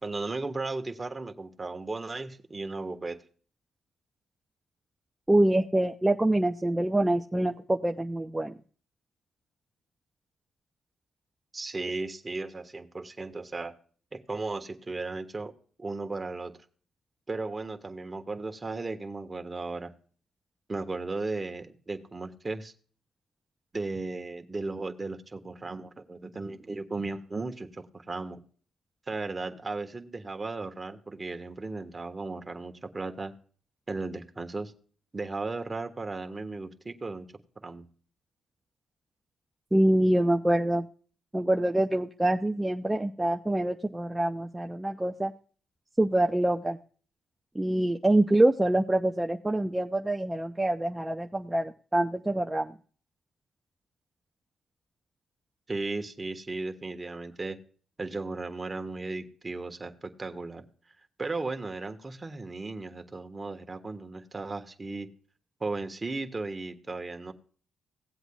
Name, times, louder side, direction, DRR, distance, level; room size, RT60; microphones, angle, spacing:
voice 1, 0.0-3.2 11.5-13.7 14.1-15.5 15.8-16.5 17.3-19.9 20.7-22.7 23.7-28.4 29.1-33.3 33.9-34.7 35.1-37.3 37.6-37.9 55.7-57.6 58.0-60.6 61.2-65.1 65.6-67.3, right 3 dB, 30° right, 5 dB, 1.4 m, -35 dB
voice 2, 5.3-8.6 39.7-40.9 41.3-45.3 46.0-46.8 47.5-52.7, right 1 dB, 15° right, 3 dB, 0.7 m, -25 dB
17.5 x 8.0 x 2.3 m, 0.42 s
supercardioid pair, 55°, 0 cm